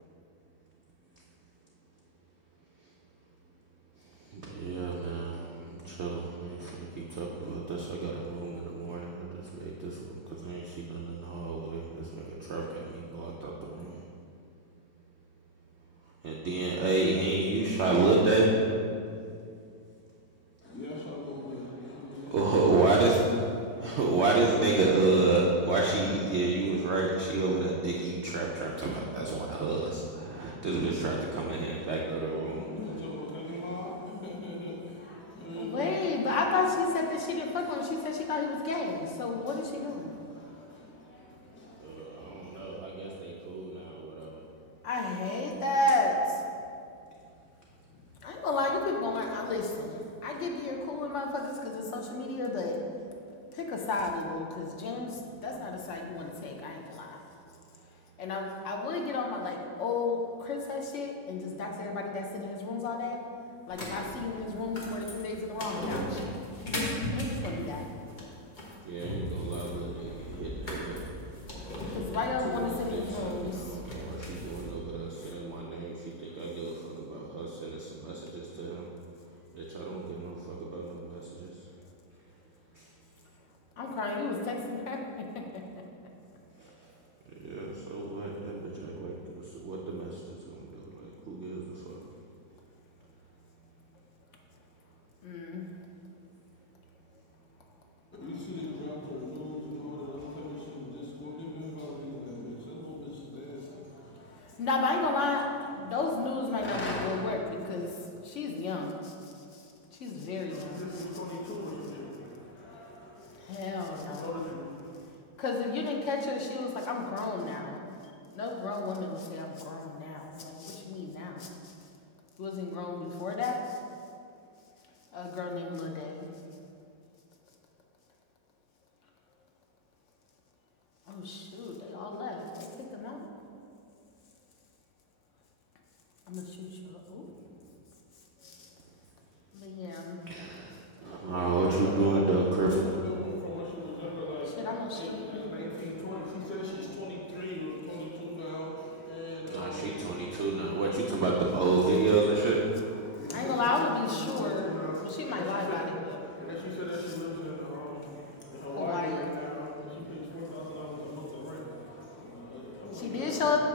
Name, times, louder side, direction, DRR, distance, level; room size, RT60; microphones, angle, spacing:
voice 1, 4.3-14.0 16.2-18.5 22.3-23.3 23.8-32.7 41.8-44.3 68.8-71.0 71.8-78.9 79.5-81.5 82.8-82.9 87.4-92.0 140.3-142.8 149.5-152.6, right 3 dB, 80° right, -2 dB, 0.6 m, -30 dB
voice 2, 20.6-23.1 23.6-24.0 31.6-36.1 38.1-38.3 39.2-42.8 98.1-104.6 106.6-107.3 107.8-108.1 110.5-115.1 141.0-150.8 152.0-152.1 152.6-163.6, left 1 dB, 15° left, -3 dB, 0.5 m, -39 dB
voice 3, 35.5-40.1 44.8-46.4 48.2-52.8 53.5-57.2 58.2-63.2 63.7-66.2 66.6-67.9 71.9-73.8 75.2-75.3 83.8-85.6 95.2-95.6 104.6-108.0 108.2-109.6 110.0-111.0 113.4-114.3 115.4-117.9 118.3-121.7 122.4-123.8 125.1-126.3 131.1-133.3 136.3-137.3 138.4-138.7 139.5-140.2 144.6-145.5 153.3-156.2 158.8-159.3 162.9-163.6, left 3 dB, 70° left, 1 dB, 0.7 m, -33 dB
sound 1, 63.7-74.7, equal, 30° left, 1.1 m, -38 dB
8.2 x 3.0 x 6.1 m, 2.4 s
omnidirectional pair, 1.9 m